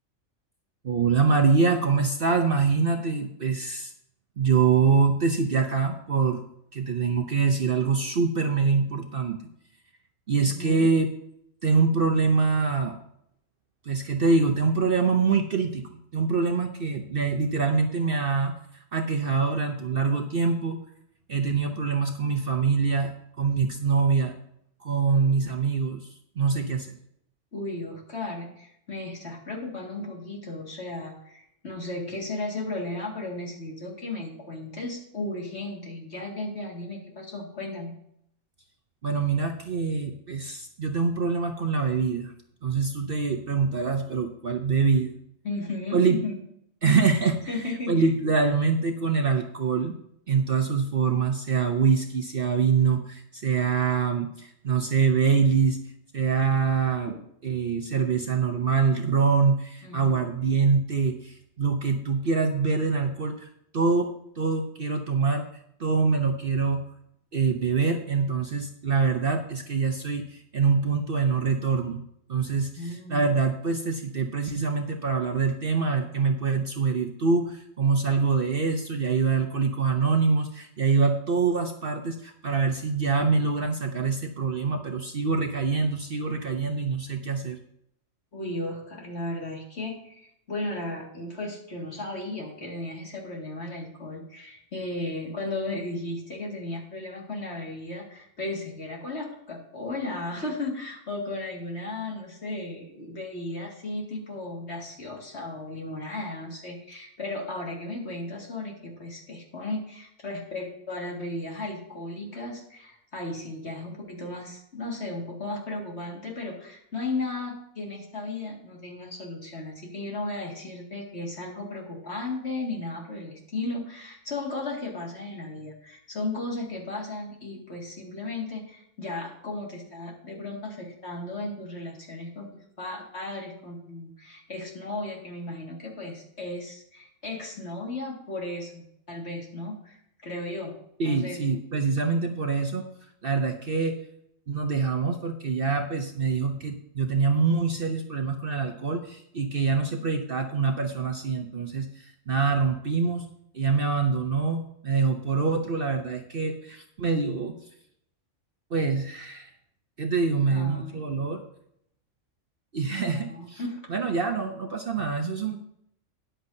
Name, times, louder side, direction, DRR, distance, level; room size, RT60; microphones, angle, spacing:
voice 1, 0.8-3.9 4.4-6.4 6.7-9.4 10.3-11.1 11.6-13.0 13.8-18.5 18.9-20.8 21.3-23.1 23.4-24.3 24.8-26.1 26.4-27.0 39.0-42.3 42.6-45.2 45.9-46.2 46.8-55.8 56.1-57.1 57.4-64.1 64.4-65.5 65.8-66.8 67.3-72.0 72.3-87.6 141.0-142.8 143.2-144.0 144.5-153.3 153.5-157.6 158.7-159.5 160.0-161.4 162.7-163.6 163.9-165.6, right 5 dB, 50° right, 4 dB, 0.8 m, -25 dB
voice 2, 10.4-10.9 27.5-37.9 45.4-46.4 47.5-48.1 59.8-60.2 72.8-73.4 88.3-132.5 132.8-140.7 141.0-141.4 160.5-161.0 162.9-163.9, left 2 dB, 50° left, -1 dB, 2.4 m, -35 dB
13.5 x 10.0 x 2.7 m, 0.73 s
omnidirectional pair, 1.5 m